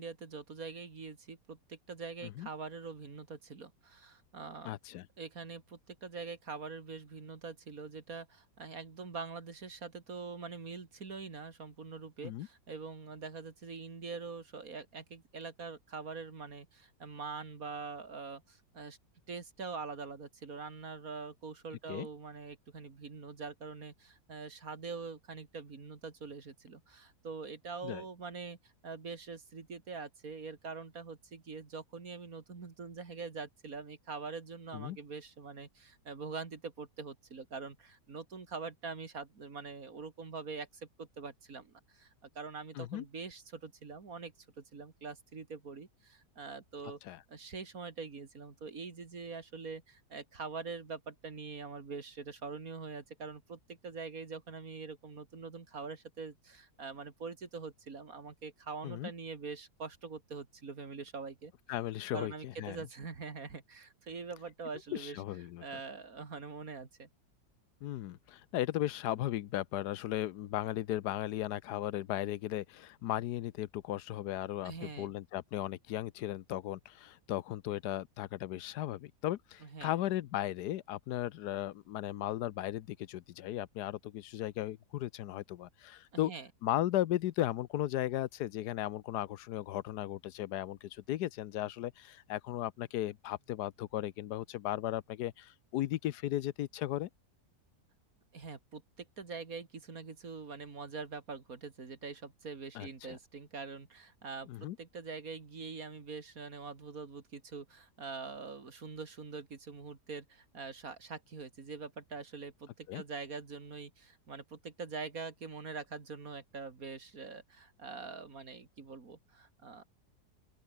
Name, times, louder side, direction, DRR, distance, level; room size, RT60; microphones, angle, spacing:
voice 1, 0.0-4.7 5.2-19.0 19.3-61.5 62.1-65.2 65.6-67.1 74.6-75.1 79.6-79.9 86.1-86.5 98.3-119.8, right 4 dB, 60° right, 2.8 m, -44 dB
voice 2, 4.6-5.0 12.2-12.5 21.9-22.1 27.8-28.0 34.7-35.0 42.8-43.0 47.0-47.2 58.8-59.1 61.7-62.8 64.9-65.6 67.8-86.3 86.6-97.1 102.7-103.2 104.5-104.8 112.9-113.0, left 13 dB, 80° left, 1.3 m, -36 dB
open air
omnidirectional pair, 1.7 m